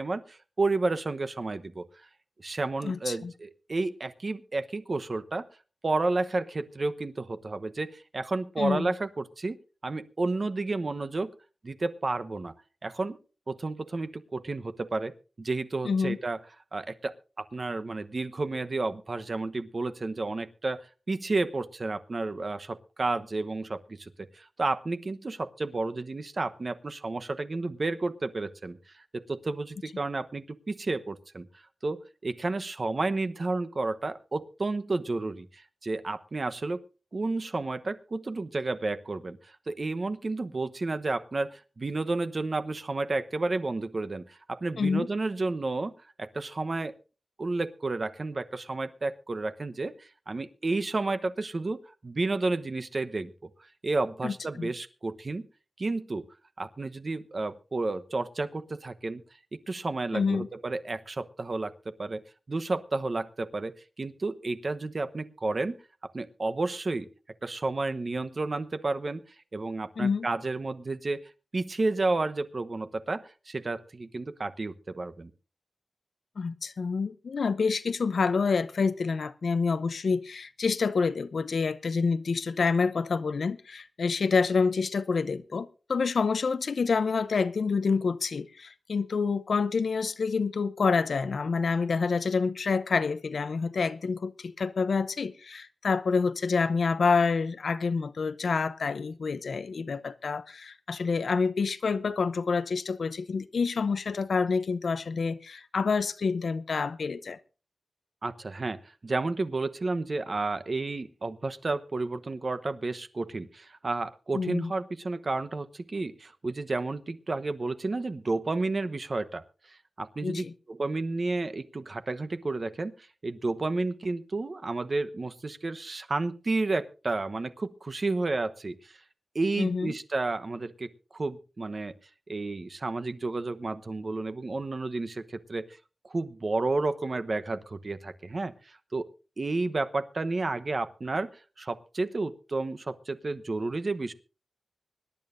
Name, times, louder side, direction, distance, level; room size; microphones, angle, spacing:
voice 1, 0.0-1.8 2.4-5.5 5.8-9.6 9.8-11.3 11.6-12.5 12.8-13.2 13.5-16.4 16.7-31.5 31.8-36.8 37.1-45.9 46.2-46.9 47.4-53.3 53.8-55.5 55.8-56.3 56.6-59.2 59.7-62.2 62.5-65.8 66.1-67.1 67.4-69.2 69.5-75.3 108.2-119.4 119.7-129.0 129.3-131.9 132.3-135.7 136.0-139.1 139.4-141.3 141.6-144.1, right 3 dB, 45° right, 0.9 m, -31 dB
voice 2, 2.8-3.3 8.6-8.9 15.8-16.2 44.8-45.1 54.2-54.7 60.1-60.5 70.0-70.3 76.4-107.4 114.3-114.7 120.2-120.5 129.6-129.9, left 5 dB, 75° left, 0.7 m, -27 dB
25.0 x 11.0 x 2.6 m
wide cardioid pair, 100°, 0 cm